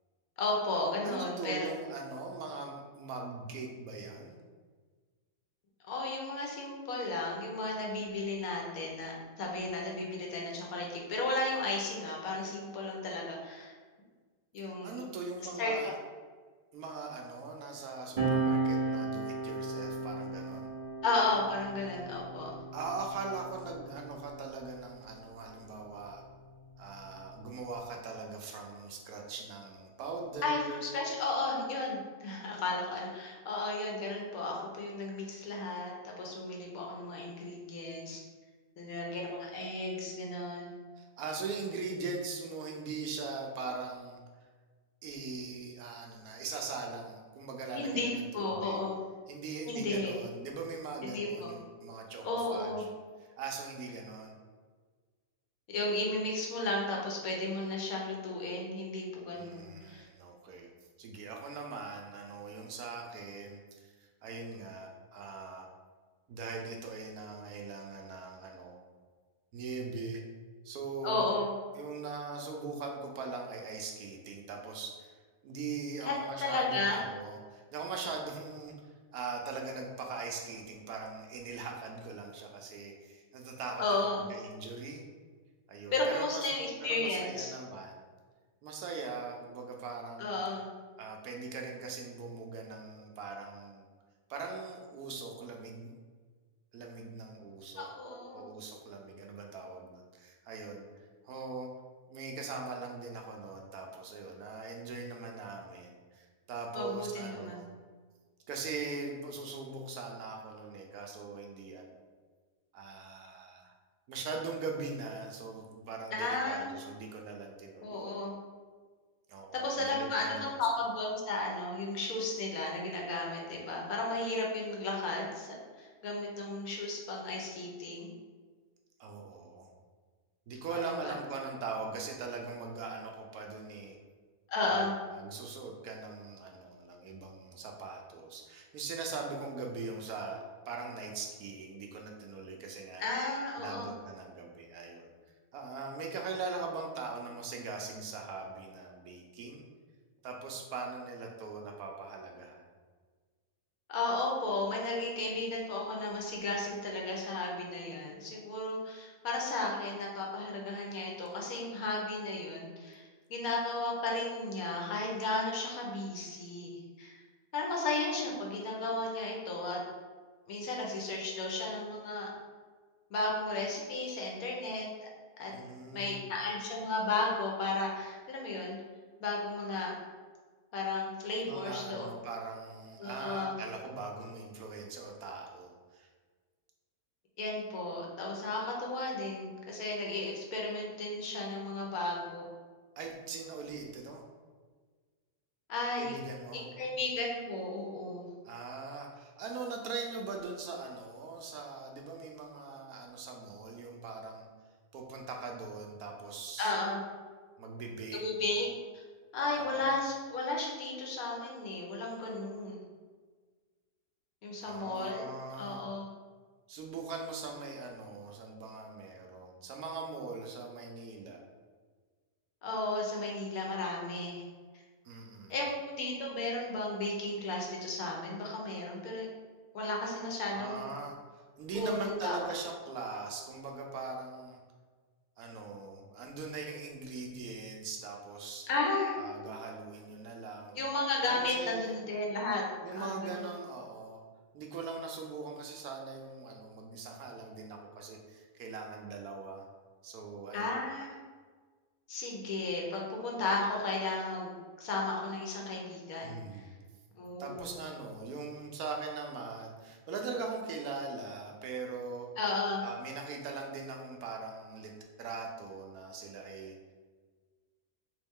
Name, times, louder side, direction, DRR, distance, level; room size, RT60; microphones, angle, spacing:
voice 1, 0.4-1.7 5.9-13.7 14.5-15.0 15.6-15.9 21.0-22.5 30.4-38.2 38.8-40.7 47.7-49.0 49.7-50.2 51.0-51.5 52.2-52.9 55.7-60.1 71.0-71.5 76.0-77.0 83.8-84.3 85.9-87.5 90.2-90.7 97.8-98.4 106.7-107.7 116.1-116.7 117.8-118.3 119.5-125.5 125.8-128.1 130.7-131.1 134.5-134.9 143.0-143.9 153.9-167.2 167.5-169.8 170.5-172.3 173.1-175.1 175.4-175.5 175.9-178.8 179.2-179.9 180.7-182.1 183.0-183.6 187.4-192.5 195.7-196.1 196.5-198.3 206.6-207.0 208.2-208.7 208.9-209.0 209.3-212.8 214.4-215.3 215.6-216.1 222.6-224.4 225.5-225.7 226.0-229.3 229.7-230.9 231.7-232.5 238.7-239.2 240.8-242.6 243.0-243.5 250.5-251.1 252.1-254.5 254.8-256.7 257.2-257.7 262.4-262.8, left 2 dB, 75° left, -1 dB, 1.2 m, -34 dB
voice 2, 1.0-4.4 14.6-16.0 16.7-20.7 22.7-26.2 26.8-30.9 41.0-44.2 45.0-48.8 49.3-52.9 53.4-54.4 59.3-60.7 61.0-63.9 64.2-65.7 66.3-68.9 69.5-70.2 70.6-71.3 71.7-75.1 75.4-78.7 79.1-85.0 85.7-86.5 86.8-88.0 88.6-90.4 91.0-93.8 94.3-95.9 96.7-97.9 98.3-100.9 101.2-101.7 102.1-107.7 108.5-111.9 112.7-113.7 114.1-118.1 119.3-120.4 129.0-129.7 130.5-134.0 134.6-143.0 143.5-145.1 145.5-149.6 150.2-152.6 175.5-176.2 181.4-186.1 193.0-194.2 196.0-196.9 198.4-204.5 204.9-206.7 207.6-208.2 209.6-209.9 214.6-215.9 216.7-221.4 225.0-225.6 230.5-231.2 231.6-234.6 235.4-238.7 239.2-240.9 241.3-241.9 242.8-244.2 244.5-249.7 250.0-250.8 256.2-256.8 257.4-262.3 262.8-264.9 265.2-266.7, right 4 dB, 80° right, 2 dB, 1.1 m, -41 dB
sound 1, 18.2-25.1 26.1-27.9, right 3 dB, 40° right, 0.6 m, -36 dB
3.1 x 3.1 x 3.5 m, 1.5 s
omnidirectional pair, 1.6 m